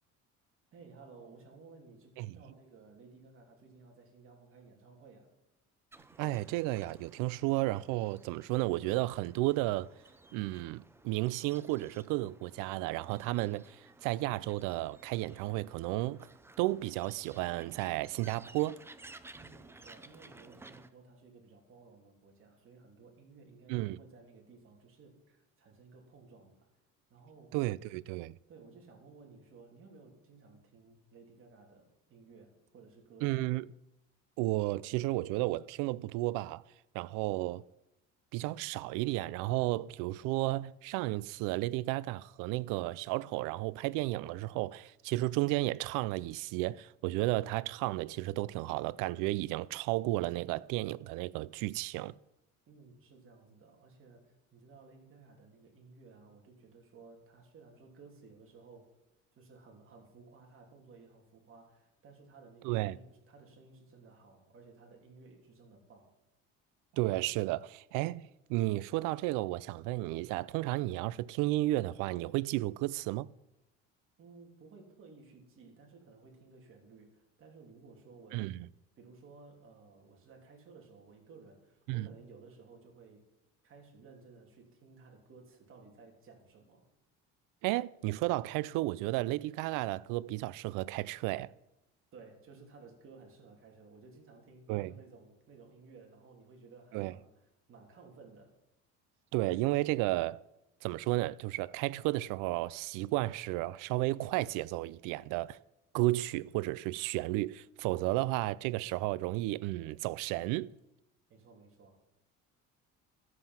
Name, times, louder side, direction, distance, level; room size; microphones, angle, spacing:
voice 1, 0.7-5.3 19.3-26.7 27.1-27.6 28.5-33.4 52.7-58.9 59.3-66.1 74.2-78.4 79.0-83.2 83.6-86.8 92.1-97.3 97.7-98.5 111.3-112.0, right 4 dB, 45° right, 3.0 m, -56 dB
sound 1, 5.9-20.9, right 2 dB, 10° right, 0.5 m, -57 dB
voice 2, 6.2-9.9 10.3-16.3 16.6-18.8 23.7-24.0 27.5-28.4 33.2-33.7 34.4-36.6 36.9-37.6 38.3-52.2 62.6-63.0 66.9-73.3 78.3-78.7 81.9-82.1 87.6-91.5 94.7-94.9 96.9-97.1 99.3-100.4 100.8-105.6 105.9-110.7, right 18 dB, 85° right, 0.5 m, -33 dB
13.0 x 7.7 x 5.9 m
cardioid pair, 130°, 30 cm